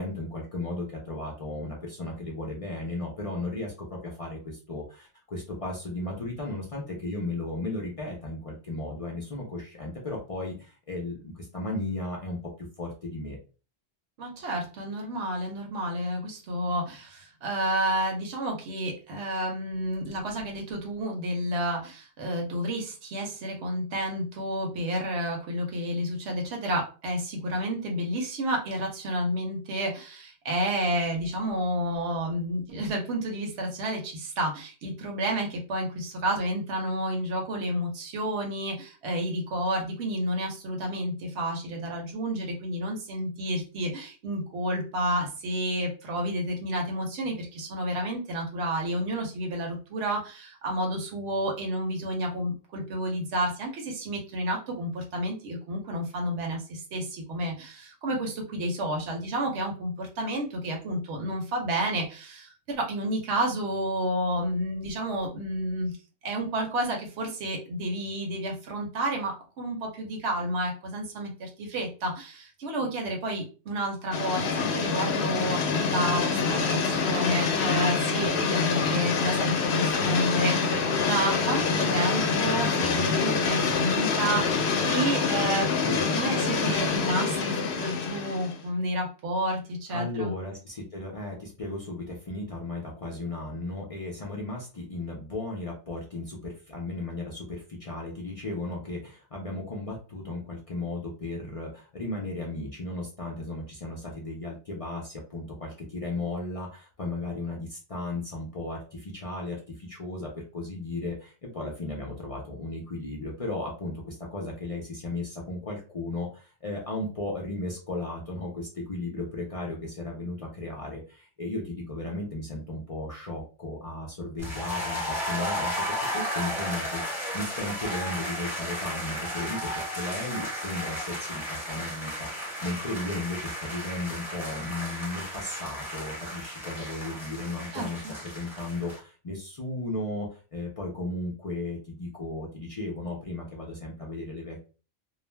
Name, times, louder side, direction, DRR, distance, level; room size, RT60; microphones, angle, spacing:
voice 1, 0.0-3.7 4.0-12.4 12.8-13.4 82.7-83.2 85.8-86.0 89.9-144.7, left 2 dB, 40° left, -2 dB, 0.5 m, -35 dB
voice 2, 14.2-66.0 66.2-85.7 86.1-90.4 137.7-138.1, right 1 dB, 80° right, 1 dB, 1.0 m, -30 dB
sound 1, 74.1-88.6, left 5 dB, 75° left, 0.8 m, -26 dB
sound 2, 124.4-139.0, equal, ahead, 0.8 m, -34 dB
2.4 x 2.0 x 3.2 m, 0.35 s
omnidirectional pair, 1.1 m